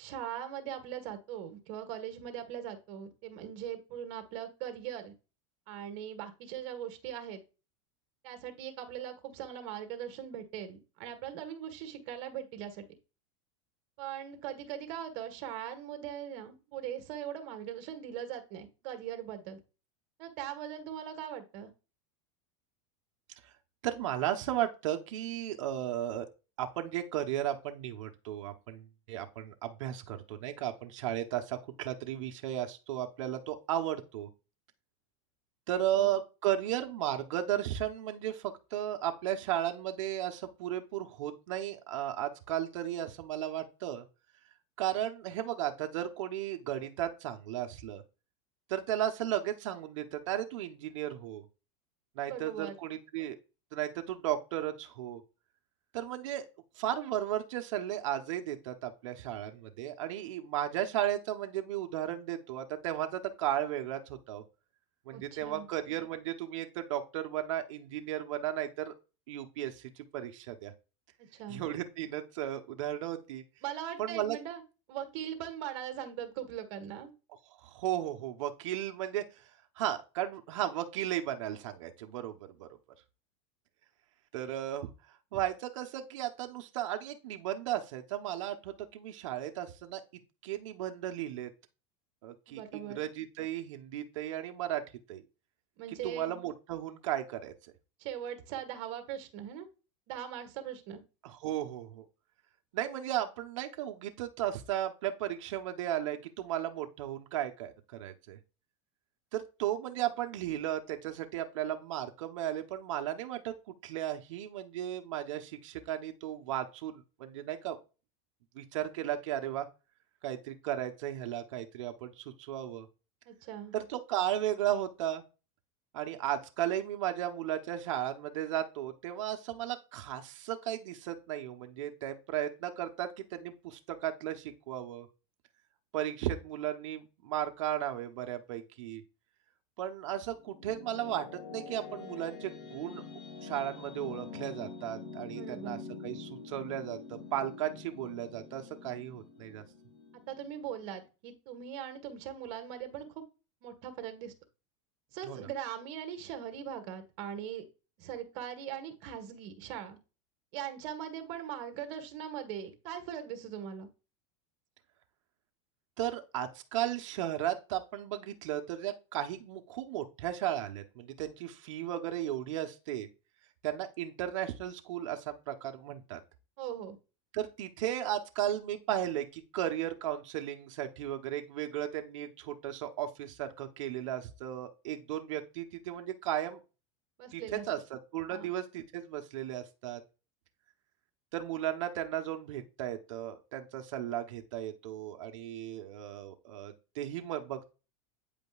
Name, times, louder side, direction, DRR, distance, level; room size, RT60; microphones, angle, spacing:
voice 1, 0.0-5.1 5.7-7.4 8.2-12.9 14.0-19.6 20.2-21.7 35.9-36.1 52.3-52.8 65.1-65.7 71.2-71.6 73.6-74.6 74.9-77.1 92.5-93.0 95.8-96.3 98.0-99.7 100.1-101.0 123.3-123.7 145.4-145.8 150.3-153.2 153.6-154.3 155.1-157.7 158.0-160.0 160.5-163.9 176.6-177.0 187.2-187.7 188.3-188.5, right 10 dB, 60° right, 7 dB, 1.7 m, -40 dB
voice 2, 23.8-26.3 26.6-34.3 35.7-44.0 44.8-48.0 48.7-51.4 52.2-53.4 53.7-55.2 55.9-56.4 56.8-64.4 65.1-68.9 69.3-70.7 71.5-73.4 74.0-74.4 77.6-79.4 79.8-82.7 84.3-84.9 85.3-90.0 90.4-91.5 92.2-94.8 95.1-95.2 96.0-97.5 101.2-102.0 102.7-108.4 109.3-117.8 118.5-119.7 120.2-122.9 123.7-125.2 125.9-135.1 135.9-139.0 139.8-143.0 143.4-145.8 146.0-149.6 155.2-155.5 166.0-173.1 173.6-176.2 177.3-186.6 187.3-190.0 191.3-197.7, right 12 dB, 75° right, 5 dB, 1.1 m, -35 dB
sound 1, 140.0-151.1, left 4 dB, 60° left, 3.1 m, -46 dB
8.9 x 5.2 x 2.5 m, 0.31 s
supercardioid pair, 130°, 16 cm